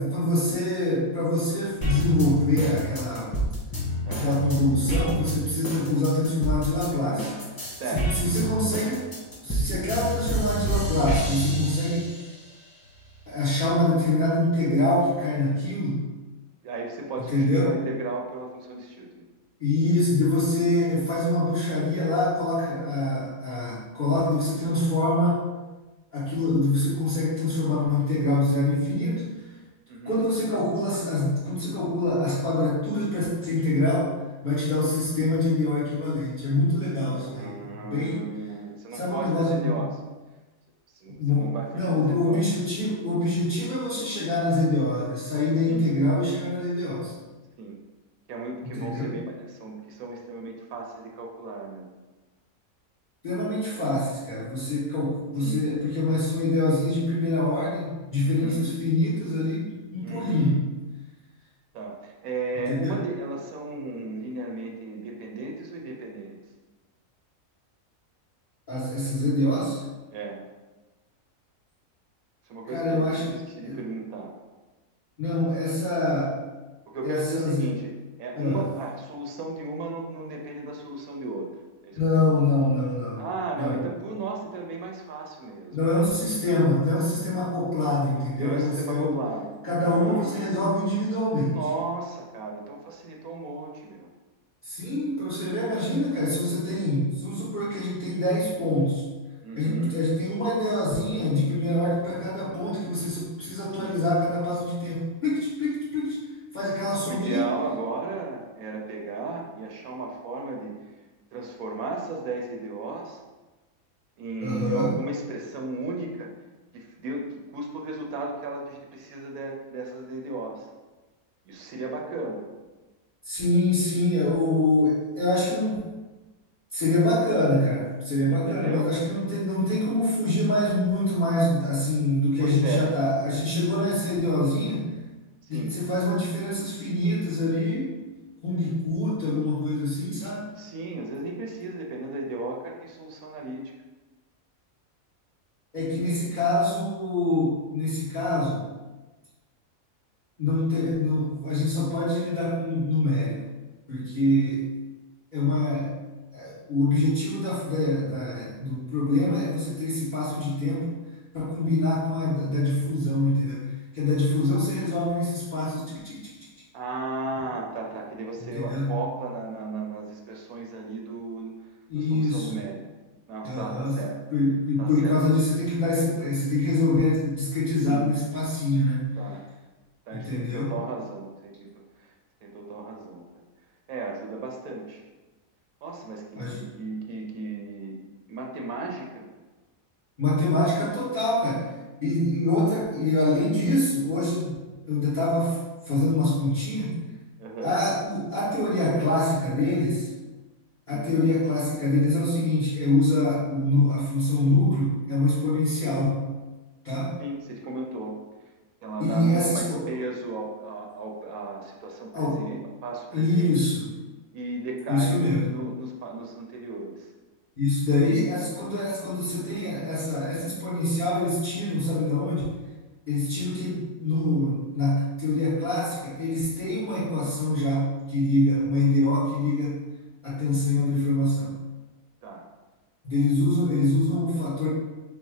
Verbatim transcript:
para você, para você desenvolver aquela, aquela convulsão, você precisa usar o transformador de Laplace. É. Se você consegue, se aquela transformador de Laplace, você consegue achar uma determinada integral que cai naquilo, aí você pode substituir a integral pela função de Stilton. Isso, e você faz uma bruxaria lá, coloca, a, a, coloca, você transforma aquilo, você consegue transformar numa integral de zero infinito. Uhum. Quando você calcula as, quando você calcula as quadraturas para essa integral, vai te dar o sistema de L O equivalente. É muito legal isso aí. Bem, você não sabe pode fazer L Os. Não, não o, objetivo, o objetivo é você chegar nas L Os, sair da integral e chegar nas L Os. Sim, que, é muito, que vão ser bem, são, que são extremamente fáceis de calcular, né? Extremamente fáceis, cara. Você, você, porque é uma são L Os de primeira ordem, diferenças finitas ali, um pouquinho. Tá. É, elas são linearmente dependentes ou independentes? As, essas L Os? É. Uma coisa Cara, que eu acho que se perguntar. Não, essa. O que eu quero essa... dizer é o seguinte: é uma, a solução de uma não, não depende da solução de outra. É não, não, não, não. Ah, não, não. Então por nós então é bem mais fácil mesmo. Não é um sistema, não é um sistema acoplado, entendeu? É um sistema você, acoplado. Cada um você resolve individualmente. Nossa, cara, então facilitou um monte, meu. Sim, pra você ver, imagina, cara, se você tem. Vamos supor que a gente tem dez pontos. A gente, a gente tem uma ideazinha de primeira ordem para cada ponto que você precisa atualizar a cada passo de tempo. Plict, plict, plict, faz aquela sombrinha. O ideal agora era pegar e achar uma forma de transformar essas dez L Os em uhum. alguma expressão única que, deu, que custa o resultado que ela, a gente precisa de, dessas L Os. Isso seria bacana. Sim, sim. Eu, eu acho que seria bacana, cara. Seria bacana, mas acho que não tem, não tem como fugir mais, muito mais assim do que pois a gente é. já tá. A gente chegou nessa ideozinha, você faz uma diferenças finitas ali, com bicuta, alguma coisa assim, sabe? Sim, às vezes nem precisa, dependendo da I D O, cara, tem solução analítica. É que nesse caso, nesse caso, não tem, não, a gente só pode lidar com numérico, porque é uma. O objetivo da, da, do problema é você ter esse passo de tempo para combinar com a da, da difusão, entendeu? Que a da difusão você resolve nesses passos. Tic, tic, tic, tic. Ah, tá, tá. Que daí você acopla na, na, na, nas expressões ali do, da solução numérica. Não, tá, tá, tá certo. Por, tá por certo. Causa disso, você tem que, dar esse, você tem que resolver discretizado nesse passinho, né? Tá. Tá, entendeu? Tem total razão. Tem, tem total razão. É, ajuda bastante. Nossa, mas que, que, que, que matemática. Matemática total, cara. E, e, outra, e além disso, hoje eu estava fazendo umas continhas. Uhum. A, a teoria clássica deles, a teoria clássica deles é o seguinte, é, usa a, a função núcleo, é uma exponencial, tá? Sim, você comentou. Ela dá mais peso ao, ao, ao, à situação presente, ao passo presente. Isso. E decai no, nos, nos anteriores. Isso daí, essa, quando, essa, quando você tem essa, essa exponencial, eles tiram, sabe de onde? Eles tiram que no, na teoria clássica, eles têm uma equação já que liga, uma I D O que liga a tensão e a deformação. Tá. Eles usam, eles usam o fator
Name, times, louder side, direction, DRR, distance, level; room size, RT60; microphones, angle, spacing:
voice 1, 0.0-3.4 4.1-7.3 7.9-9.1 9.4-12.1 13.3-16.0 17.3-17.7 19.6-25.4 26.1-29.3 30.0-34.1 34.4-38.2 38.9-39.8 41.2-47.1 48.8-49.1 53.2-60.6 62.7-63.0 68.7-69.8 72.7-73.4 73.6-73.8 75.2-76.3 77.0-77.7 78.4-78.6 82.0-83.2 83.6-83.9 85.7-89.2 89.6-91.6 94.6-99.0 99.5-106.2 106.5-107.5 114.4-114.9 123.2-125.8 126.7-135.0 135.5-138.0 138.4-140.5 145.7-148.7 150.4-153.4 153.9-154.6 155.3-155.9 156.3-160.9 161.3-166.3 168.5-168.9 171.9-172.6 173.4-174.0 174.3-179.1 180.1-180.7 186.4-186.6 190.2-191.7 192.0-194.5 194.9-195.6 195.8-197.0 197.6-200.1 200.9-206.2 206.8-207.1 209.0-209.8 212.1-212.4 213.1-213.9 214.9-215.5 217.6-222.5 223.1-229.8 230.2-231.5 233.0-234.7, left 2 dB, 35° left, -11 dB, 1.4 m, -25 dB
sound 1, 1.8-6.9 7.2-12.4 12.8-13.8, right 2 dB, 20° left, 0.8 m, -29 dB
voice 2, 7.7-8.1 16.6-19.3 29.9-30.2 37.0-39.9 40.9-42.4 45.7-45.9 47.6-47.8 48.3-51.9 55.4-55.7 58.2-58.7 60.0-60.6 61.7-66.4 70.1-70.4 72.5-73.2 73.6-74.3 76.9-77.9 78.2-81.5 81.8-82.3 83.2-85.8 88.4-89.5 89.8-90.7 91.5-94.1 99.4-99.9 103.7-104.0 107.0-110.7 111.3-113.2 114.2-116.3 116.7-120.7 121.5-122.4 128.3-128.9 132.4-132.9 135.4-135.8 140.5-143.6 166.7-171.5 172.0-172.8 173.3-174.2 174.8-175.2 177.9-178.1 179.2-179.4 180.1-181.7 182.0-182.1 182.4-183.2 183.9-185.0 185.8-188.0 188.3-189.2 197.4-197.8 200.9-201.3 207.2-208.2 208.8-213.6 214.3-217.1 232.2-232.4, right 3 dB, 75° right, 0 dB, 1.2 m, -35 dB
3.8 x 2.7 x 4.8 m, 1.2 s
omnidirectional pair, 1.5 m